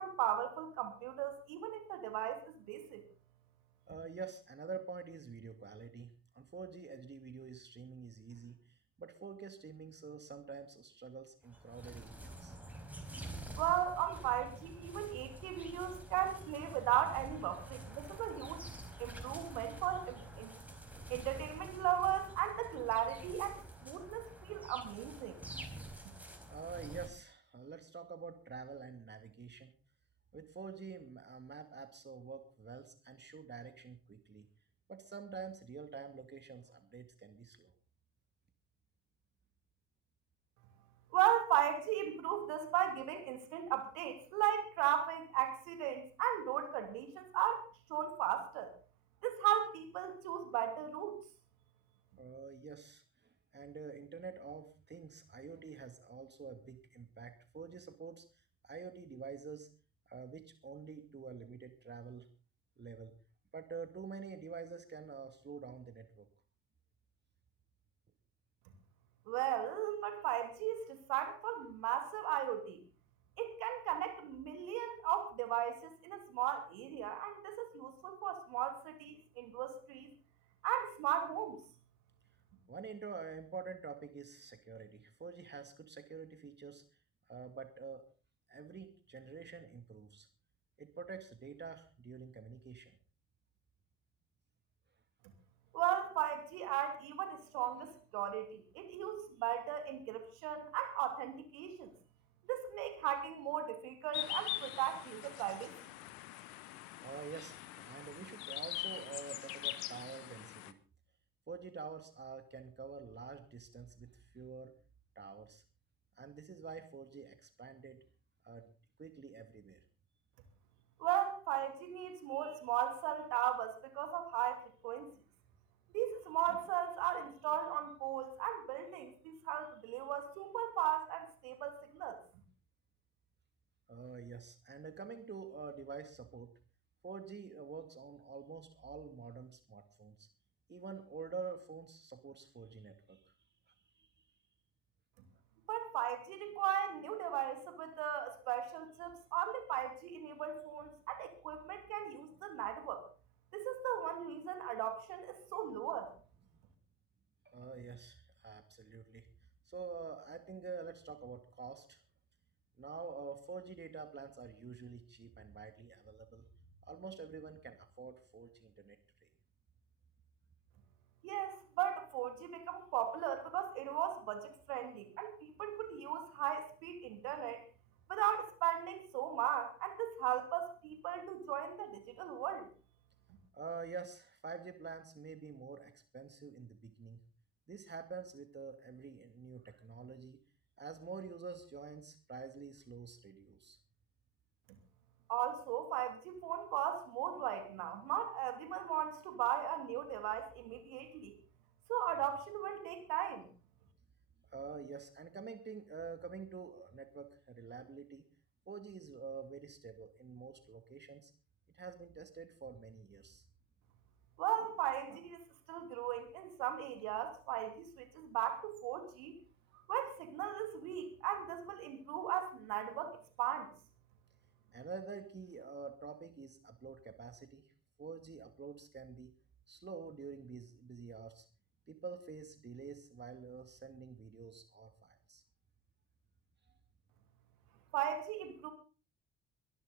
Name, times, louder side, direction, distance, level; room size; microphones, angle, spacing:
voice 1, 0.0-3.0 13.6-18.6 19.0-20.5 21.1-25.4 41.1-47.6 47.9-48.8 49.2-51.2 69.3-72.8 73.4-80.1 80.6-81.6 95.7-101.9 102.5-105.7 121.0-125.1 125.9-132.2 145.7-153.1 153.5-156.1 171.2-177.6 178.1-182.7 195.3-201.3 201.9-203.5 214.4-215.4 215.7-219.3 219.9-223.7 237.9-238.7, right 13 dB, 70° right, 2.8 m, -37 dB
voice 2, 3.9-12.6 26.5-29.7 30.3-34.5 34.9-37.7 52.2-58.2 58.6-59.7 60.1-62.3 62.8-63.1 63.5-66.3 82.7-86.8 87.3-88.0 88.5-90.3 90.8-92.9 107.0-110.8 111.5-114.7 115.2-115.6 116.2-118.0 118.4-118.7 119.0-119.8 133.9-136.5 137.0-140.3 140.7-143.3 144.0-144.1 157.4-159.3 159.7-162.0 162.8-166.4 166.8-169.3 174.8-174.9 183.5-187.2 187.7-190.4 190.8-193.8 204.5-208.3 208.7-211.3 211.7-213.4 224.7-227.6 228.0-229.3 229.7-231.5 231.9-235.4, right 5 dB, 30° right, 2.5 m, -48 dB
sound 1, 11.4-27.1, right 1 dB, 5° right, 4.5 m, -49 dB
Birds & Berocca, 104.1-110.7, left 16 dB, 70° left, 1.2 m, -43 dB
23.5 x 11.5 x 4.0 m
figure-of-eight pair, 45°, 33 cm